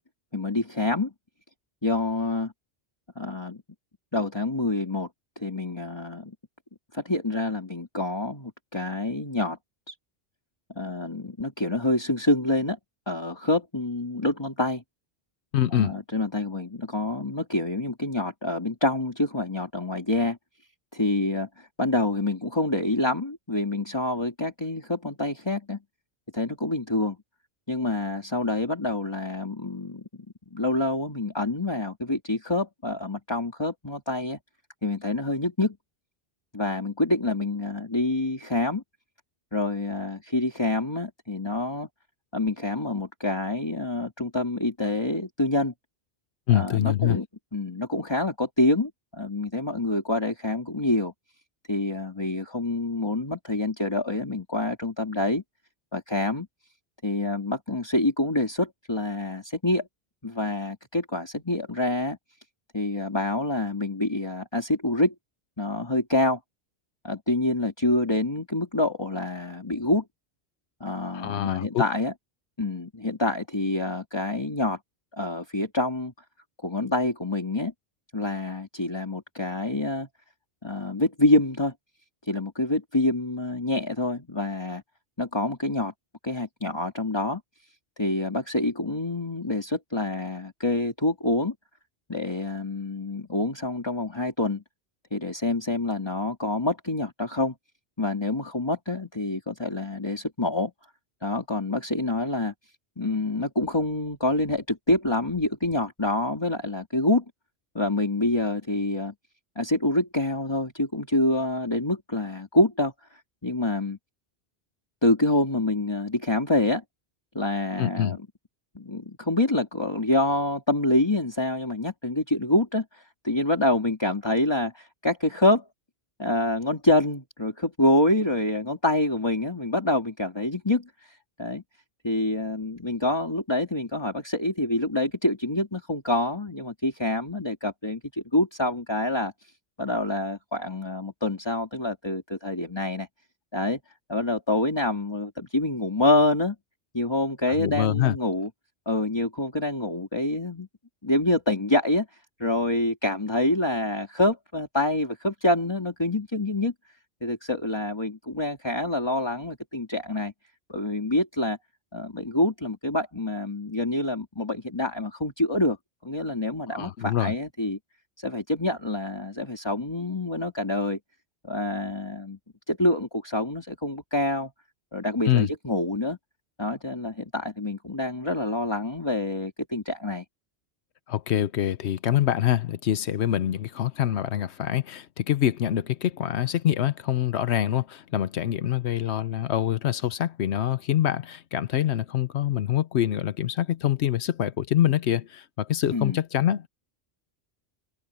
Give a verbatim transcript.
Mình mới đi khám do, ờ, đầu tháng mười một thì mình, ờ, phát hiện ra là mình có một cái nhọt, ờ, nó, kiểu, nó hơi sưng sưng lên á, ở khớp, ưm, đốt ngón tay. Ừm, ừm. Ờ, trên bàn tay của mình nó có nó, kiểu, giống như một cái nhọt ở bên trong chứ không phải nhọt ở ngoài da. Thì, ờ, ban đầu thì mình cũng không để ý lắm, vì mình so với các cái khớp ngón tay khác á, thì thấy nó cũng bình thường. Nhưng mà sau đấy bắt đầu là, ừm, lâu lâu á, mình ấn vào cái vị trí khớp ở ở mặt trong khớp ngón tay á, thì mình thấy nó hơi nhức nhức. Và mình quyết định là mình, à, đi khám. Rồi, à, khi đi khám á, thì nó à, mình khám ở một cái, ơ, trung tâm y tế tư nhân. Ừm, tư Ờ, nó nhân ha. cũng ừm, nó cũng khá là có tiếng, ờ, mình thấy mọi người qua đấy khám cũng nhiều. Thì, à, vì không muốn mất thời gian chờ đợi á, mình qua trung tâm đấy và khám. Thì, à, bác sĩ cũng đề xuất là xét nghiệm và cái kết quả xét nghiệm ra á, thì, à, báo là mình bị, à, axit uric nó hơi cao. À, tuy nhiên là chưa đến cái mức độ là bị gút. Ờ, mà À, hiện gút. tại á ừm, hiện tại thì, ờ, cái nhọt ở phía trong của ngón tay của mình á, là chỉ là một cái, ơ, ờ, vết viêm thôi, chỉ là một cái vết viêm, ơ, nhẹ thôi và nó có một cái nhọt, một cái hạt nhỏ ở trong đó. Thì, à, bác sĩ cũng đề xuất là kê thuốc uống để, ờm, uống xong trong vòng hai tuần thì để xem xem là nó có mất cái nhọt đó không. Và nếu mà không mất á, thì có thể là đề xuất mổ. Đó, còn bác sĩ nói là, ừm, nó cũng không có liên hệ trực tiếp lắm giữa cái nhọt đó với lại là cái gút. Và mình bây giờ thì, ờ, axit uric cao thôi chứ cũng chưa đến mức là gút đâu. Nhưng mà từ cái hôm mà mình, ờ, đi khám về á, Ừm, là, ừm. ừm, không biết là có do tâm lý hay làm sao nhưng mà nhắc đến cái chuyện gút á, tự nhiên bắt đầu mình cảm thấy là các cái khớp, ờ, ngón chân, rồi khớp gối, rồi, à, ngón tay của mình á, mình bắt đầu mình cảm thấy nhức nhức. Đấy, thì, ờ, mình có lúc đấy thì mình có hỏi bác sĩ thì vì lúc đấy cái triệu chứng nhức nó không có, nhưng mà khi khám á, đề cập đến cái chuyện gút xong cái là bắt đầu là khoảng, ờ, một tuần sau, tức là từ từ thời điểm này này, đấy, là bắt đầu tối nằm, ờ, thậm chí mình ngủ mơ nữa. Nhiều hôm À, cái ngủ mơ ha. đang ngủ ừ, nhiều hôm cái đang ngủ cái giống như tỉnh dậy á, rồi cảm thấy là khớp, ơ, tay và khớp chân á, nó cứ nhức, nhức, nhức, nhức. Thì thực sự là mình cũng đang khá là lo lắng về cái tình trạng này, bởi vì mình biết là, ờ, bệnh gút là một cái bệnh mà gần như là một bệnh hiện đại mà không chữa được. Có nghĩa là nếu mà đã mắc Ờ, đúng rồi. phải á, thì sẽ phải chấp nhận là sẽ phải sống với nó cả đời và chất lượng cuộc sống nó sẽ không có cao, rồi đặc biệt là Ừm. giấc ngủ nữa. Đó, cho nên là hiện tại thì mình cũng đang rất là lo lắng về cái tình trạng này. OK, OK, thì cảm ơn bạn ha, đã chia sẻ với mình những cái khó khăn mà bạn đang gặp phải. Thì cái việc nhận được cái kết quả xét nghiệm á, không rõ ràng, đúng hông? Là một trải nghiệm nó gây lo lắng âu rất là sâu sắc vì nó khiến bạn cảm thấy là nó không có mình hông có quyền, gọi là, kiểm soát cái thông tin về sức khỏe của chính mình á kìa, và cái sự không Ừm. chắc chắn á.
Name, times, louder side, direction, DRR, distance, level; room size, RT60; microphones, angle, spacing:
voice 1, 0.3-1.1 1.8-2.5 3.2-3.6 4.1-5.1 5.4-6.3 6.9-9.6 9.9-10.0 10.8-12.8 13.1-14.8 15.7-20.4 20.9-25.8 26.3-27.2 27.7-30.0 30.5-34.4 34.8-35.8 36.5-38.8 39.5-41.9 42.3-45.7 46.5-47.3 47.5-51.1 51.7-55.4 55.9-56.5 57.0-59.9 60.2-62.2 62.7-65.1 65.6-66.4 67.0-70.0 70.8-72.1 72.6-74.8 75.1-76.1 76.6-77.7 78.1-80.1 80.6-81.7 82.3-84.8 85.2-85.9 86.2-87.4 88.0-91.5 92.1-94.6 95.1-97.6 98.0-100.7 101.2-102.5 103.0-107.2 107.7-109.1 109.6-114.0 115.0-116.8 117.3-118.3 118.7-125.6 126.2-131.6 132.0-139.3 139.8-143.1 143.5-143.8 144.1-146.6 146.9-148.5 148.9-150.7 151.0-152.1 152.4-156.7 157.2-160.3 160.7-161.6 161.9-165.8 166.0-167.8 168.2-171.0 171.4-172.4 172.7-174.5 174.9-176.2 176.6-180.2 195.9-196.2, left 2 dB, 25° left, 2.8 m, -26 dB
voice 2, 15.5-16.0 46.5-47.2 71.1-71.8 117.8-118.2 147.5-148.2 166.7-167.3 175.3-175.5 181.1-196.7, left 11 dB, 85° left, 1.0 m, -25 dB
open air
omnidirectional pair, 1.1 m